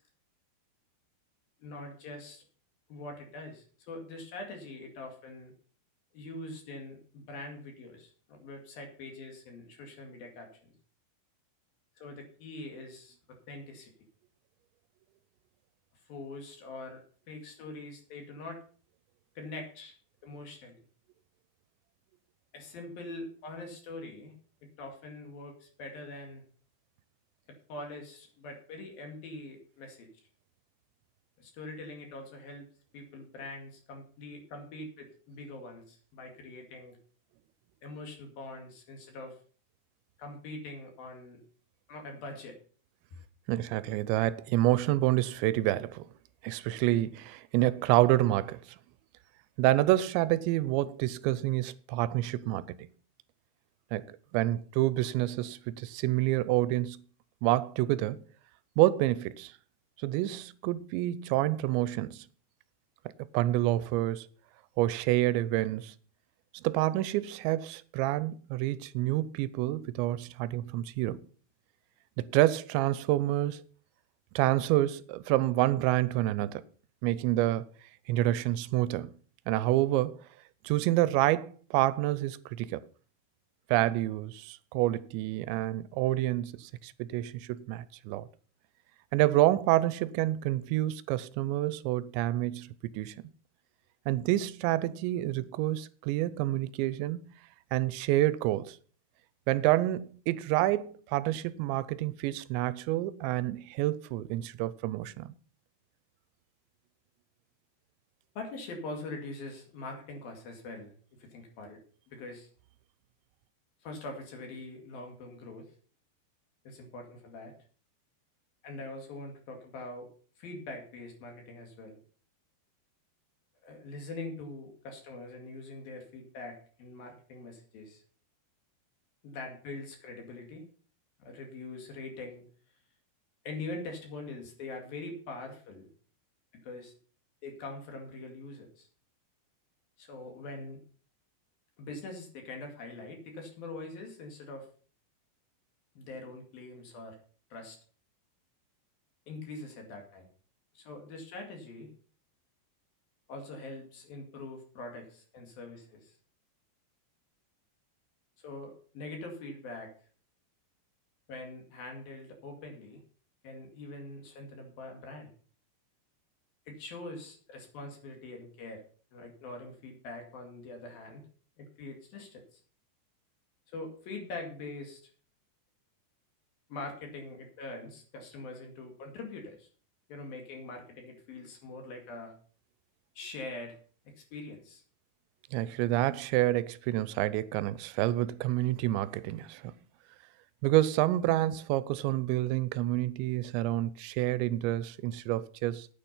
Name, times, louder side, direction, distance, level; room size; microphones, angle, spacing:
voice 1, 1.6-2.4 2.9-5.5 6.1-10.7 12.0-13.9 16.1-18.6 19.4-19.9 20.2-20.8 22.5-24.3 24.8-26.4 27.5-30.1 31.4-32.7 32.9-37.0 37.8-39.4 40.2-41.4 41.9-42.6 108.4-111.8 112.1-112.5 113.8-115.7 116.7-117.5 118.6-120.1 120.4-122.0 123.6-128.0 129.2-130.7 131.2-132.4 133.4-135.9 136.5-136.9 137.4-138.9 140.0-140.8 141.8-144.7 146.0-147.2 147.5-147.8 149.3-150.3 150.8-151.9 153.3-156.1 158.4-159.9 161.3-163.0 163.4-165.3 166.7-168.8 169.1-171.2 171.6-172.6 173.7-175.0 176.7-179.7 180.1-182.3 183.2-183.8 184.1-184.8, left 2 dB, 60° left, 3.9 m, -43 dB
voice 2, 43.5-46.1 46.4-48.6 49.6-52.8 53.9-57.0 57.4-58.3 58.8-59.5 60.0-62.3 63.3-64.3 64.8-65.9 66.5-71.2 72.2-73.7 74.4-76.6 77.0-77.6 78.1-79.1 79.5-80.2 80.6-82.8 83.7-88.3 89.1-93.2 94.1-97.3 97.7-98.8 99.5-105.3 185.5-189.7 190.6-195.9, right 15 dB, 85° right, 2.9 m, -28 dB
10.0 x 9.1 x 5.5 m
omnidirectional pair, 5.1 m